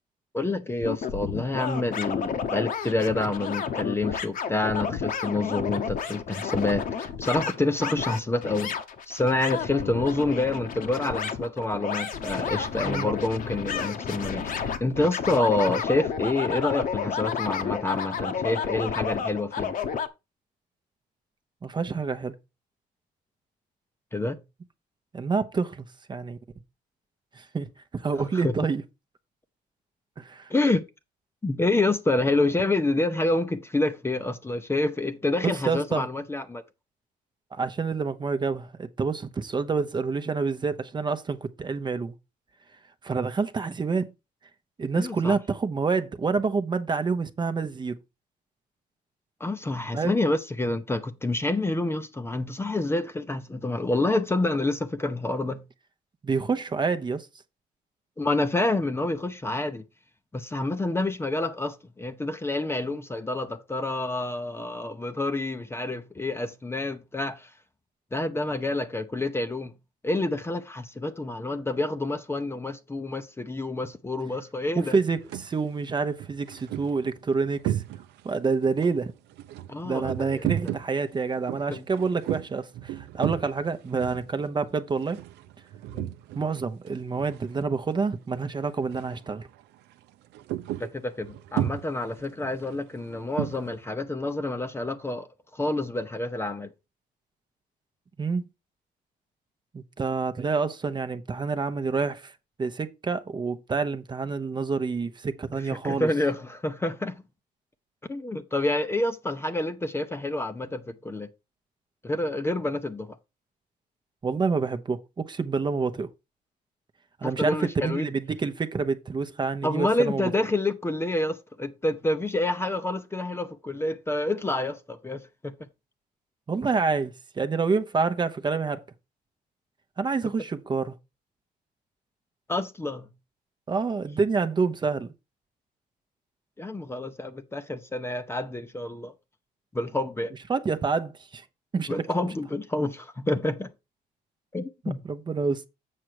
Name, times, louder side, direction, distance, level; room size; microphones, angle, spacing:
voice 1, 0.3-8.7 9.1-19.7 24.1-24.4 28.4-28.6 30.5-30.8 31.4-36.6 45.0-45.3 49.4-55.6 58.2-59.8 60.3-67.5 68.1-69.7 70.0-75.0 79.7-80.3 81.7-81.8 85.9-86.1 90.8-95.3 95.5-96.7 105.6-107.2 108.1-111.3 112.0-113.2 117.2-118.1 119.6-125.5 132.5-133.1 136.6-139.1 139.7-140.3 141.9-143.7 144.5-145.0, left 2 dB, 15° left, 0.7 m, -28 dB
sound 1, 0.8-20.1, left 7 dB, 55° left, 1.1 m, -31 dB
voice 2, 12.8-13.1 21.6-22.4 25.1-26.4 27.3-27.7 27.9-28.8 30.2-30.5 35.4-36.1 37.5-42.1 43.0-44.1 44.8-48.0 49.9-50.1 56.2-57.3 74.8-77.8 78.2-79.1 79.8-85.2 86.4-89.5 98.2-98.4 99.7-102.3 102.6-106.1 114.2-116.1 117.2-120.3 126.5-128.8 130.0-131.0 133.7-135.1 140.5-141.4 141.7-142.1 144.8-145.7, right 4 dB, 25° right, 0.8 m, -28 dB
sound 2, 75.2-75.6 76.1-78.3 78.6-86.5 86.8-87.9 88.2-88.5 88.8-89.3 89.6-93.8, right 13 dB, 85° right, 0.7 m, -34 dB
7.6 x 5.8 x 4.7 m
cardioid pair, 110°, 17 cm